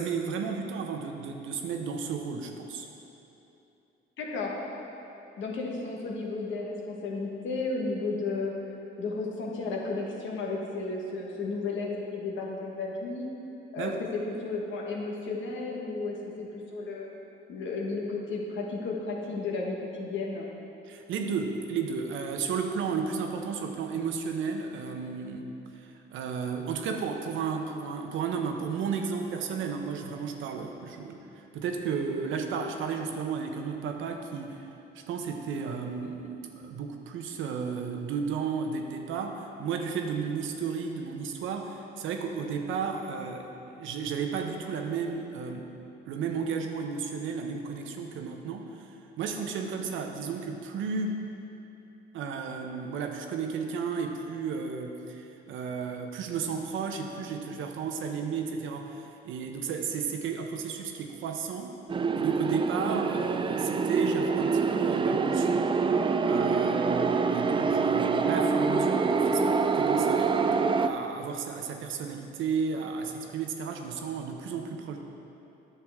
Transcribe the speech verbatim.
Ça met vraiment du temps avant de, de, de se mettre dans ce rôle, je pense. D'accord. Donc, quels sont au niveau des responsabilités, au niveau de, de ressentir la connexion avec ce, ce, ce nouvel être qui débarque dans ta vie? Euh, est-ce que c'est plus sur le point émotionnel ou est-ce que c'est plus sur le, le, le côté pratico-pratique de la vie quotidienne? Les deux, les deux. Euh, sur le plan, le plus important, sur le plan émotionnel, euh, euh, en tout cas pour, pour, un, pour, un, pour un homme, hein, pour mon exemple personnel, hein, moi je, vraiment je parle, je, peut-être que là je, parle, je parlais justement avec un autre papa qui, je pense, était euh, beaucoup plus euh, dedans dès le départ. Moi, du fait de mon historique, de mon histoire, c'est vrai qu'au départ, euh, j'avais pas du tout la même, euh, le même engagement émotionnel, la même connexion que maintenant. Moi, je fonctionne comme ça. Disons que plus, euh, voilà, plus je connais quelqu'un et plus, euh, euh, plus je me sens proche et plus je vais avoir tendance à l'aimer, et cetera. Et donc, c'est un processus qui est croissant. Et donc, au départ, c'était, j'avais un petit peu d'impulsion. À avoir sa, sa personnalité, à, à s'exprimer, et cetera. Je me sens de plus en plus proche.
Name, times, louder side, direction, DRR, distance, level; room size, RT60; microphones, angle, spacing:
voice 1, 0.0-2.9 13.8-14.0 20.8-25.5 25.8-34.7 34.9-45.7 46.1-48.9 49.2-51.2 52.1-61.8 62.2-65.7 66.2-69.4 69.7-70.3 70.8-75.0, right 5 dB, 80° right, 4 dB, 0.8 m, -33 dB
voice 2, 4.2-4.5 5.4-8.5 9.0-13.3 13.7-17.1 17.5-20.5 62.8-62.9, left 3 dB, 75° left, -2 dB, 1.4 m, -33 dB
sound 1, 61.9-70.9, right 5 dB, 25° right, 0.3 m, -26 dB
9.7 x 6.8 x 3.6 m, 2.9 s
cardioid pair, 90°, 20 cm